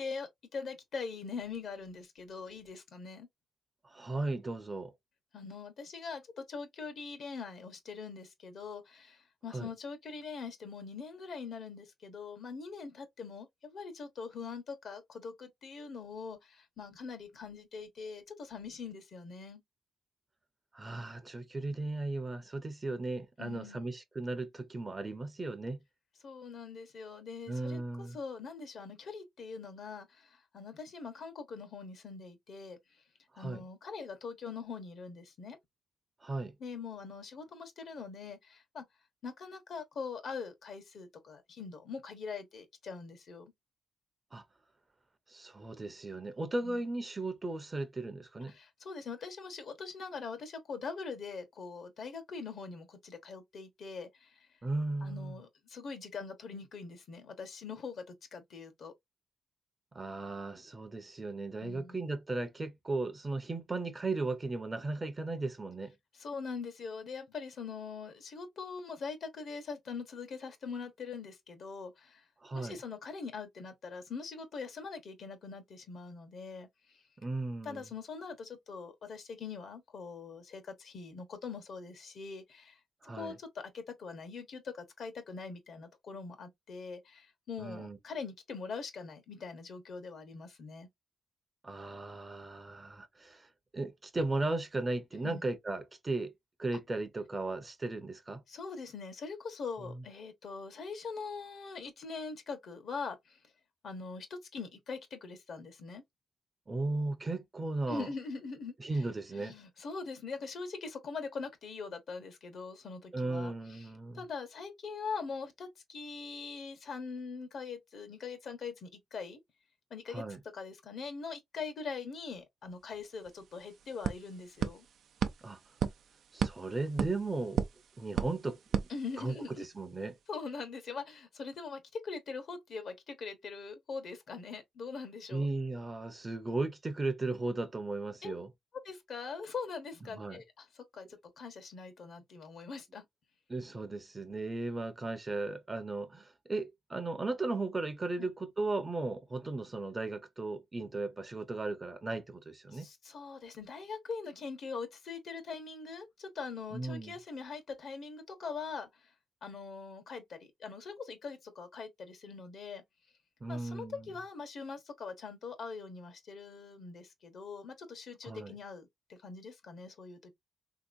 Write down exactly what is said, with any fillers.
ていただきたい悩みがあるんですけど、いいですかね？はい、どうぞ。あの、私がちょっと長距離恋愛をしてるんですけど、ま、そのはい。長距離恋愛してもうにねんぐらいになるんですけど、ま、にねん経ってもやっぱりちょっと不安とか孤独っていうのを、ま、かなり感じていて、ちょっと寂しいんですよね。ああ、長距離恋愛はそうですよね。あの、うん。寂しくなる時もありますよね。そうなんですよ。で、うーそれこん。そなんでしょう、あの、距離っていうのが、あの、私今韓国の方に住んでいて、あはい。の、彼が東京の方にいるんですね。はい。で、もう、あの、仕事もしてるので、ま、なかなかこう会う回数とか頻度も限られてきちゃうんですよ。あ、そうですよね。おうん。互いに仕事をされてるんですかね？そうですね、私も仕事しながら、私はこうダブルでこう大学院の方にもこっちで通っていて、うーん。あの、すごい時間が取りにくいんですね。私の方がどっちかっていうと。ああ、そうですよね。大学うん。院だったら結構その頻繁に帰るわけにもなかなかいかないですもんね。そうなんですよ。で、やっぱりその仕事も在宅でさあの、続けさせてもらってるんですけど、もしそはい。の彼に会うってなったら、その仕事を休まなきゃいけなくなってしまうので、うーただそん。の、そうなるとちょっと私的には、こう生活費のこともそうですし、そこはい。をちょっと空けたくはない、有給とか使いたくないみたいなところもあって、もううん。彼に来てもらうしかないみたいな状況ではありますね。ああ、え、来てもらうしかないって何うん。回か来てくれあ。たりとかはしてるんですか？そうですね。それこそ、うん。えっと、最初のいちねん近くは、あの、ひとつきにいっかい来てくれてたんですね。おお、結構な頻度ですね。そうですね、なんか正直そこまで来なくていいようだったんですけど、そのうー時は。たん。だ、最近はもうふたつきさんかげつ、にかげつ、さんかげつにいっかい、ま、にかげはい。つとかですかね、のいっかいぐらいに、あの、回数がちょっと減ってはいるんですよ。あ、それでも日本と韓国ですもんね。そうなんですよ。ま、それでも、ま、来てくれてる方って言えば来てくれてる方ですかね？どうなんでしょう？いや、すごい来てくれてる方だと思いますえ、よ。そうですか？そうなんですかね。はい。あ、そっか、ちょっと感謝しないとなって今思いました。うん、そうですね。ま、感謝あの、え、あの、あなたの方から行かれはい。ることは、もうほとんどその大学と院とやっぱ仕事があるからないってことですよね？そうですね、大学院の研究が落ち着いてるタイミング、ちょっとあの、長期うん。休み入ったタイミングとかは、あの、帰ったり、あの、それこそいっかげつとかは帰ったりするので、うーま、その時ん。は、ま、週末とかはちゃんと会うようにはしてるんですけど、ま、ちょっと集中的はい。に会うって感じですかね、そういうと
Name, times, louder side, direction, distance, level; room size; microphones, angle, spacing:
voice 1, 0.0-3.3 5.3-19.6 23.4-23.9 26.2-32.8 33.4-35.6 36.6-38.8 39.2-43.5 46.6-46.8 48.5-54.5 55.0-58.9 61.6-62.0 66.1-72.2 72.5-77.0 77.6-82.8 83.1-90.9 95.2-95.4 98.5-103.4 103.8-106.0 107.9-109.0 109.3-119.4 119.9-120.2 120.5-124.8 128.9-129.6 130.3-135.5 138.2-138.3 138.8-143.0 148.2-148.3 152.7-159.1 159.4-162.8 163.5-170.3, left 5 dB, 65° left, 1.1 m, -43 dB
voice 2, 3.8-4.9 9.5-9.7 20.7-25.8 27.5-28.2 33.3-33.6 36.2-36.6 44.3-44.4 45.3-48.5 54.6-55.3 59.9-65.9 72.4-72.8 77.2-77.9 83.0-83.4 87.6-88.0 91.6-96.3 96.6-98.4 99.9-100.0 106.7-108.1 108.8-109.6 113.1-114.2 120.1-120.4 125.4-125.6 126.3-127.6 128.0-128.6 129.2-130.1 135.3-138.5 140.1-140.4 143.5-152.9 156.7-157.1 163.4-164.0 168.2-168.5, right 2 dB, 25° right, 0.7 m, -36 dB
sound 1, 122.9-123.0 123.3-129.7, right 7 dB, 70° right, 0.4 m, -36 dB
3.4 x 2.8 x 2.5 m
cardioid pair, 85°, 0 cm